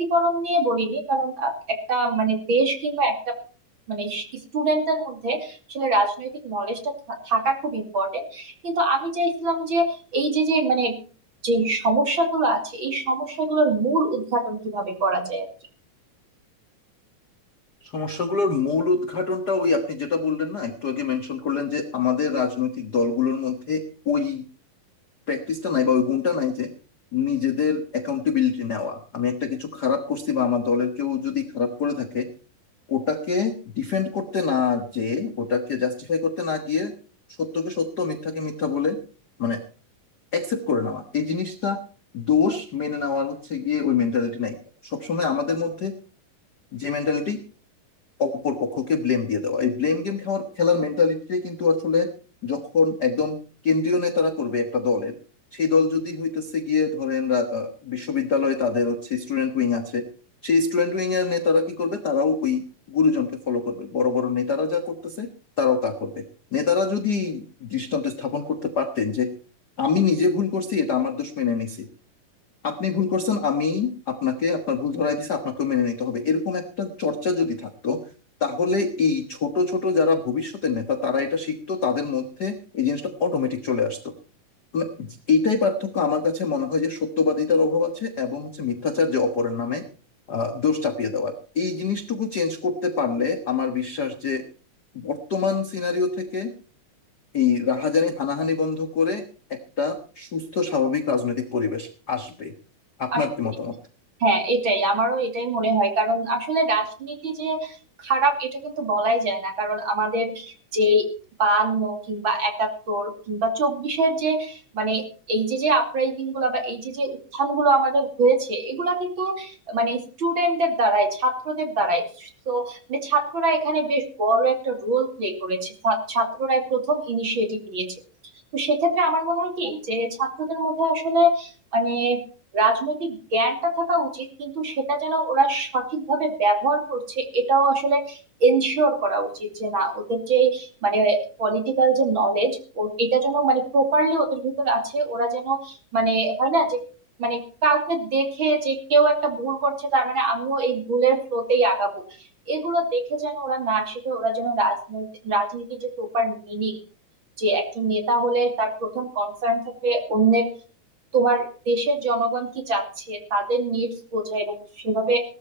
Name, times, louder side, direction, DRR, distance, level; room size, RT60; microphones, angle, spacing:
voice 1, 0.0-3.4 3.9-4.3 4.5-11.0 11.4-15.5 103.1-103.2 104.2-107.8 108.0-111.1 111.4-127.9 128.5-132.2 132.5-146.8 147.2-152.0 152.5-156.8 157.4-160.5 161.1-165.2, right 2 dB, 40° right, 5 dB, 3.0 m, -23 dB
voice 2, 17.8-24.5 25.3-26.7 27.1-32.3 32.9-36.9 37.4-39.0 39.4-39.6 40.3-41.8 42.1-44.6 44.8-46.0 46.7-47.4 48.2-52.1 52.4-55.2 55.5-60.1 60.4-65.3 65.6-66.2 66.5-69.3 69.8-71.9 72.6-78.0 78.4-84.0 84.7-89.9 90.3-94.4 94.9-96.5 97.3-99.2 99.5-102.5 103.0-103.7, left 5 dB, 50° left, 7 dB, 1.2 m, -24 dB
18.0 x 13.5 x 4.4 m, 0.38 s
omnidirectional pair, 3.8 m